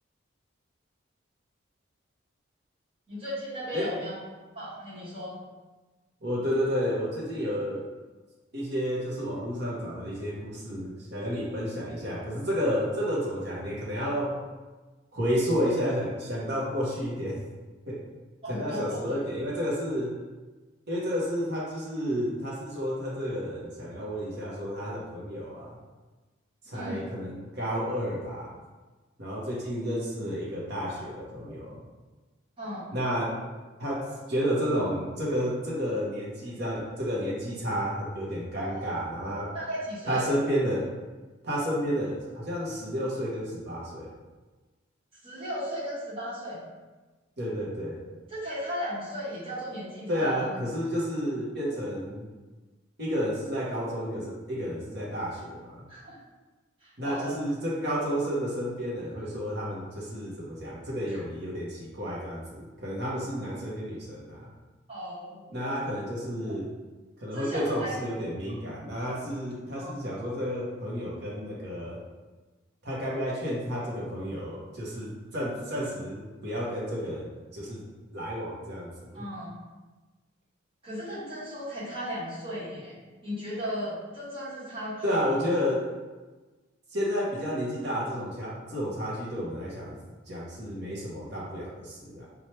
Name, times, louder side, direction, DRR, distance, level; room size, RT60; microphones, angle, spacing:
voice 1, 3.1-4.1 4.5-5.4 18.4-19.0 26.7-27.1 32.6-32.9 38.6-38.9 39.5-40.3 45.2-46.6 48.3-50.5 55.9-56.2 56.8-57.4 61.1-61.2 64.9-65.4 67.3-67.9 69.7-70.2 79.1-79.5 80.8-85.3, equal, 30° right, -10 dB, 1.4 m, -36 dB
voice 2, 6.2-7.9 8.5-14.4 15.1-17.4 17.9-18.0 18.5-20.1 20.9-25.8 26.6-28.5 29.2-31.8 32.9-33.4 33.8-39.6 40.1-40.9 41.4-44.1 47.4-48.0 50.1-52.3 53.0-55.8 57.0-64.5 65.5-66.7 67.2-72.0 72.8-77.8 78.1-79.2 85.0-85.8 86.9-89.9 90.3-92.3, equal, 55° right, -5 dB, 0.9 m, -31 dB
4.3 x 2.4 x 3.1 m, 1.2 s
head